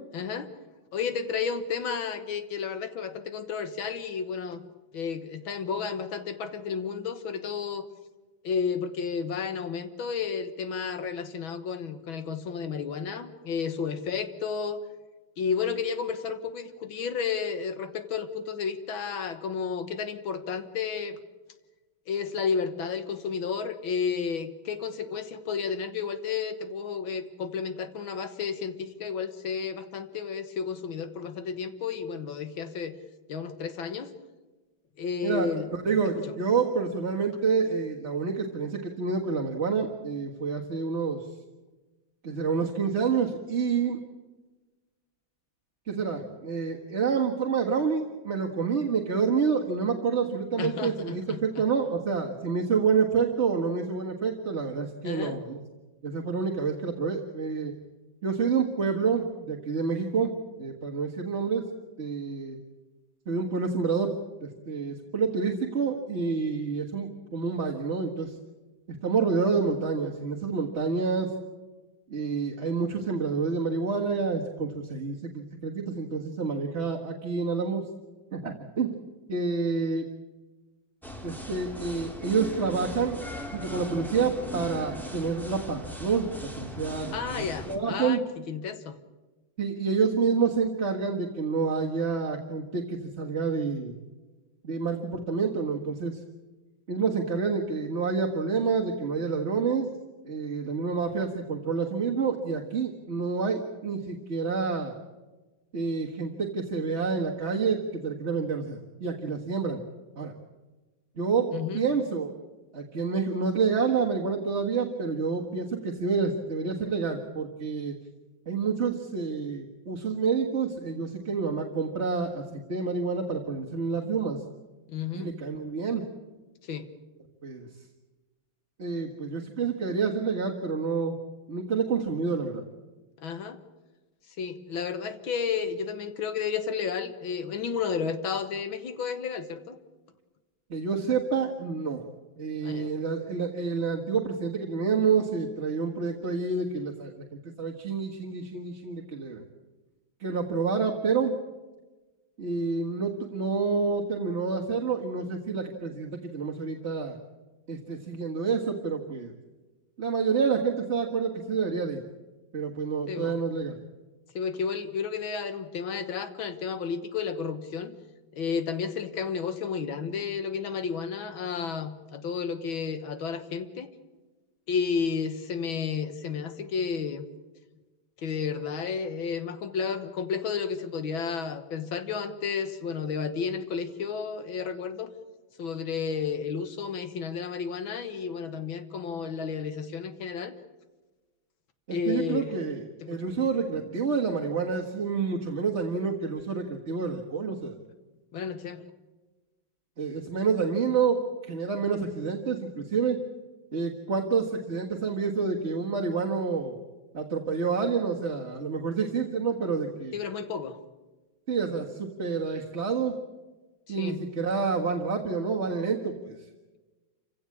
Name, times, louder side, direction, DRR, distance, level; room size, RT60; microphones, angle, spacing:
voice 1, 0.1-0.5 0.9-4.6 4.9-7.9 8.4-14.8 15.4-21.2 22.1-33.0 33.3-34.1 35.0-36.3 50.6-51.7 55.0-55.4 87.1-88.2 88.5-89.0 111.5-111.9 124.9-125.3 126.6-126.9 133.2-133.6 134.4-139.8 142.6-142.9 163.1-163.4 164.3-168.0 168.3-173.9 174.7-177.3 178.2-185.1 185.6-190.5 191.9-192.5 193.0-193.2 198.3-198.8 210.1-210.8 213.9-214.2, left 6 dB, 85° left, 10 dB, 2.1 m, -32 dB
voice 2, 35.2-35.6 35.8-41.3 42.2-44.0 45.9-55.6 56.0-57.7 58.2-60.3 60.6-61.7 62.0-62.6 63.3-64.1 64.4-68.3 68.9-71.3 72.1-77.9 78.3-79.0 79.3-80.0 81.2-83.2 83.5-86.3 86.6-88.2 89.6-93.9 94.6-96.2 96.9-99.9 100.2-104.9 105.7-109.8 110.2-110.3 111.2-112.3 112.7-118.0 118.5-124.4 125.1-126.1 127.4-127.7 128.8-131.2 131.5-132.6 140.7-142.0 142.4-147.1 147.6-149.4 150.2-151.3 152.4-157.2 157.7-159.3 160.0-162.0 162.5-163.8 191.9-192.8 193.1-197.8 200.0-203.2 203.7-206.8 207.1-210.2 211.5-213.2 213.9-216.4, right 5 dB, 35° right, -1 dB, 1.8 m, -28 dB
sound 1, 81.0-87.7, equal, ahead, 2.6 m, -39 dB
27.5 x 16.0 x 8.5 m, 1.2 s
omnidirectional pair, 2.1 m